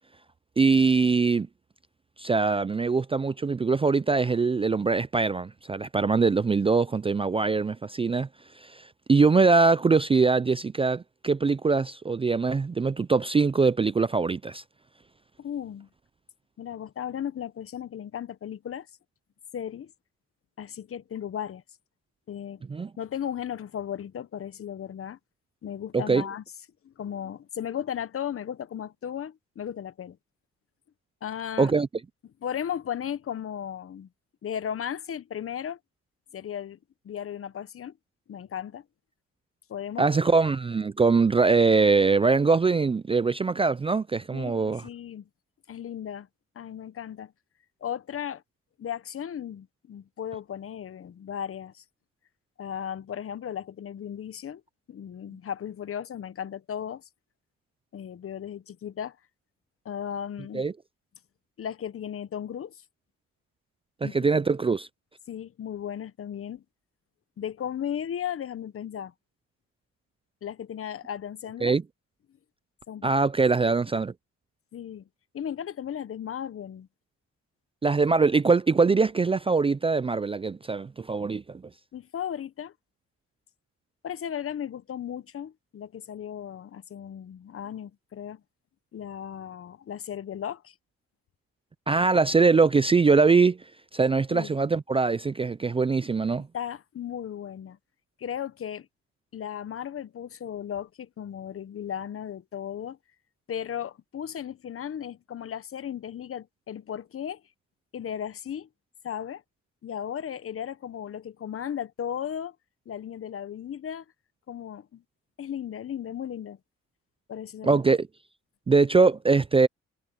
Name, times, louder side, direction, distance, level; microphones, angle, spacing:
voice 1, 0.6-1.5 2.2-8.3 8.6-8.8 9.1-14.6 22.7-22.9 25.9-26.2 31.6-31.9 40.0-44.8 60.5-60.7 64.0-64.9 71.6-71.8 73.0-74.1 77.8-81.6 91.9-93.6 93.9-96.5 117.6-118.1 118.7-119.7, right 4 dB, 20° right, 0.4 m, -22 dB
voice 2, 15.4-15.9 16.6-18.9 19.5-19.9 20.6-21.6 22.3-22.6 23.0-25.2 25.6-26.4 26.8-30.2 31.2-31.7 32.4-34.1 34.4-35.8 36.3-36.8 37.0-37.9 38.3-38.8 39.7-40.2 44.3-45.3 45.7-46.3 46.5-47.3 47.8-48.4 48.8-51.8 52.6-54.6 54.9-57.0 57.9-59.2 59.8-60.7 61.6-62.8 64.0-64.2 65.3-66.6 67.4-69.1 70.4-71.7 72.9-73.1 74.7-75.0 75.3-76.9 81.9-82.7 84.0-88.4 88.9-90.7 94.3-94.5 96.4-97.8 98.2-98.9 99.3-103.0 103.5-107.4 107.9-108.7 109.0-109.4 109.8-112.5 112.9-114.0 114.5-115.0 115.4-116.6 117.3-117.8, left 9 dB, 45° left, 1.0 m, -35 dB
cardioid pair, 90°, 30 cm